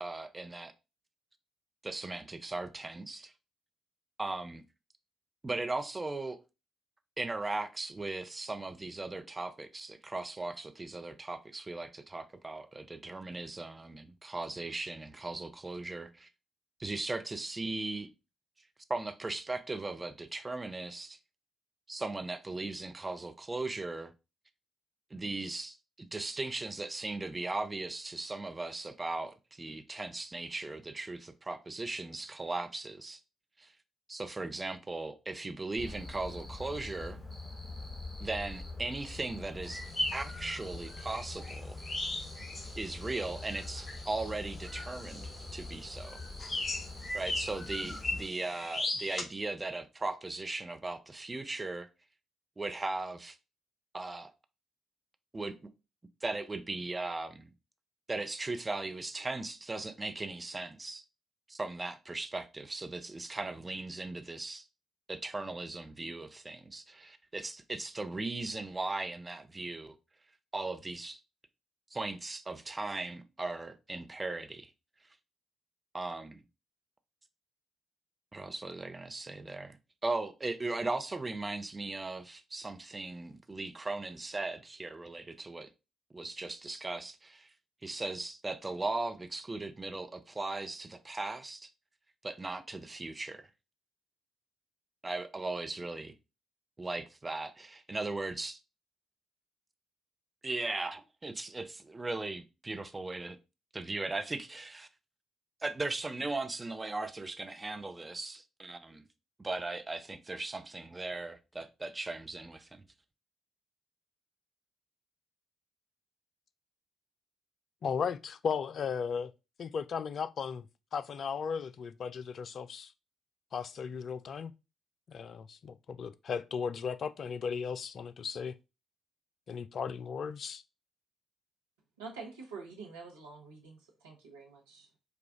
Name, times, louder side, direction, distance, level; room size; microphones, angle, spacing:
voice 1, 0.0-0.7 1.8-3.3 4.2-4.6 5.4-6.4 7.2-16.3 16.8-18.1 18.9-21.2 21.9-24.1 25.1-33.2 33.6-33.7 34.1-37.2 38.2-39.8 40.1-41.8 42.8-46.2 47.1-51.9 52.6-53.4 53.9-54.3 55.3-55.5 56.2-57.5 58.1-61.0 61.5-64.7 65.1-70.0 70.5-71.2 71.9-74.7 75.9-76.4 78.3-79.8 80.0-85.7 86.1-87.5 87.8-91.7 92.2-93.5 95.0-96.1 96.8-98.6 100.4-103.4 103.7-104.9 105.6-109.0 109.4-112.8, right 2 dB, 20° right, 0.6 m, -38 dB
Cricket, 35.8-48.3, left 2 dB, 15° left, 1.6 m, -44 dB
sound 1, 39.6-49.2, left 2 dB, 30° left, 0.8 m, -38 dB
voice 2, 117.8-119.3 119.6-122.9 123.5-124.5 125.1-128.5 129.5-130.6, left 6 dB, 50° left, 0.3 m, -36 dB
voice 3, 132.0-133.8 134.0-134.9, right 4 dB, 75° right, 0.9 m, -46 dB
4.8 x 2.3 x 3.7 m
figure-of-eight pair, 40°, 0 cm